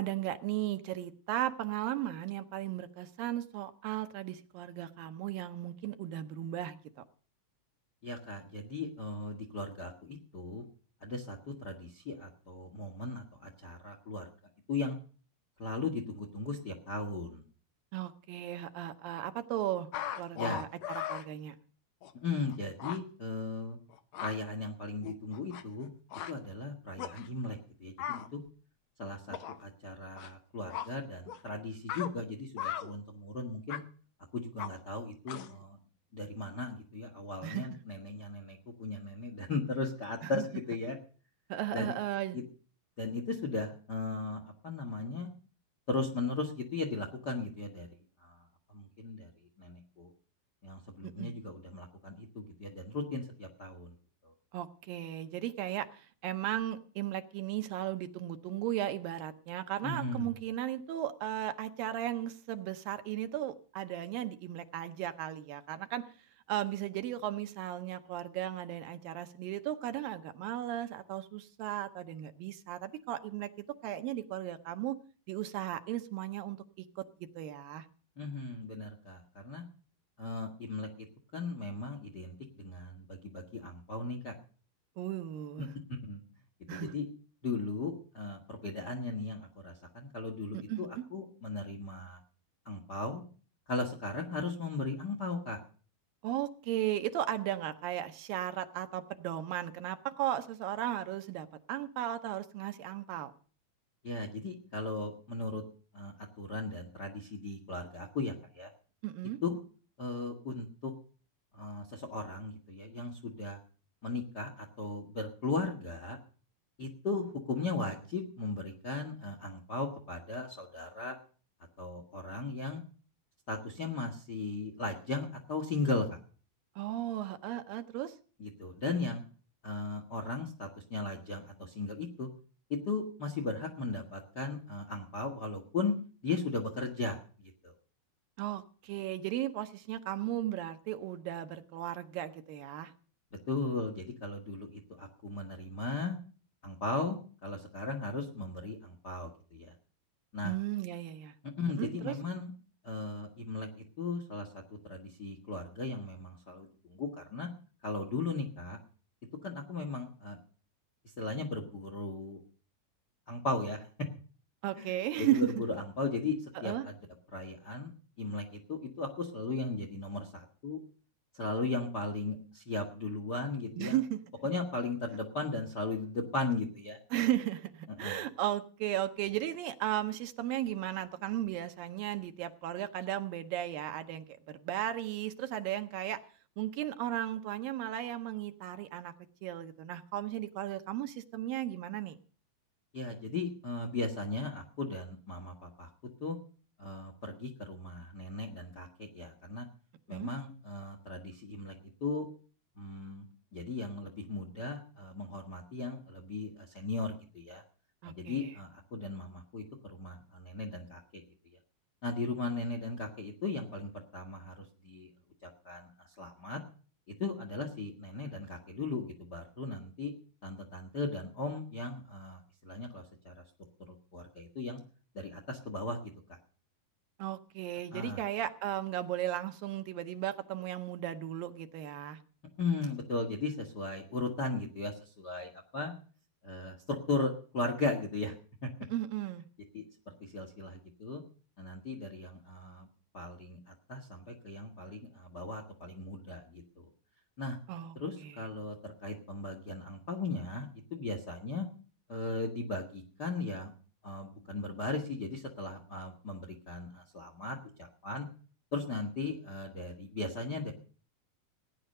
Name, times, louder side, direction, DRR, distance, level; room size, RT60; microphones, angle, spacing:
voice 1, 0.0-6.8 17.9-19.9 20.2-21.6 37.4-37.7 40.2-40.5 41.5-42.4 51.0-51.3 54.5-66.1 66.5-75.0 75.3-77.1 77.4-77.9 85.0-85.8 86.7-86.9 90.5-90.9 96.2-103.3 109.0-109.4 126.8-128.1 138.4-142.9 150.4-151.3 151.8-152.1 164.6-165.6 166.6-166.8 173.8-174.2 177.1-186.2 186.6-189.1 189.4-192.2 200.1-200.3 208.0-208.5 227.2-232.2 238.9-239.4 247.7-248.0 248.2-248.3, right 13 dB, 75° right, 8 dB, 2.6 m, -35 dB
voice 2, 8.0-10.6 11.0-14.3 14.7-15.0 15.6-17.4 20.3-20.6 22.1-23.8 24.2-25.9 26.3-28.4 29.0-33.8 34.3-35.8 36.1-41.0 41.7-42.0 42.3-42.4 43.0-45.3 45.9-48.4 48.7-49.3 49.6-50.1 50.6-53.9 54.2-54.3 59.8-60.3 78.2-79.6 80.2-81.1 81.3-84.3 85.6-86.2 86.7-87.0 87.4-92.2 92.6-93.2 93.7-95.6 104.0-105.6 105.9-108.7 109.4-109.6 110.0-110.9 111.5-113.6 114.0-116.2 116.8-121.2 121.8-122.8 123.5-126.2 128.4-129.2 129.6-132.3 132.7-136.0 136.2-137.7 143.5-146.2 146.6-149.7 150.3-150.5 151.4-152.5 152.8-157.5 157.8-158.8 159.4-160.4 161.2-162.4 163.3-163.9 164.8-166.9 167.3-170.8 171.3-174.0 174.4-177.0 177.9-178.2 192.9-195.9 196.2-196.4 196.8-199.7 200.1-201.7 202.0-202.3 202.8-203.2 203.5-207.6 208.0-211.2 212.0-215.1 215.4-215.9 216.2-216.6 217.1-220.1 220.4-223.3 223.9-224.8 225.1-226.4 227.9-228.2 232.6-235.9 236.4-238.3 238.6-238.7 239.7-241.2 241.6-242.9 243.1-246.9 247.4-247.6 247.9-251.7 252.1-253.7 254.0-258.3 258.7-260.7, left 3 dB, 55° left, 4 dB, 1.2 m, -37 dB
sound 1, 19.9-21.2 22.0-22.1 22.5-22.6 22.8-23.0 23.9-24.4 25.0-25.8 26.1-26.3 27.0-27.3 28.0-28.3 29.3-29.6 30.2-30.3 30.7-30.9 31.3-31.4 31.9-32.1 32.6-32.9 33.7-33.8 34.6-34.7 35.3-35.6, left 11 dB, 85° left, 1.4 m, -38 dB
17.0 x 10.0 x 6.6 m, 0.41 s
omnidirectional pair, 4.2 m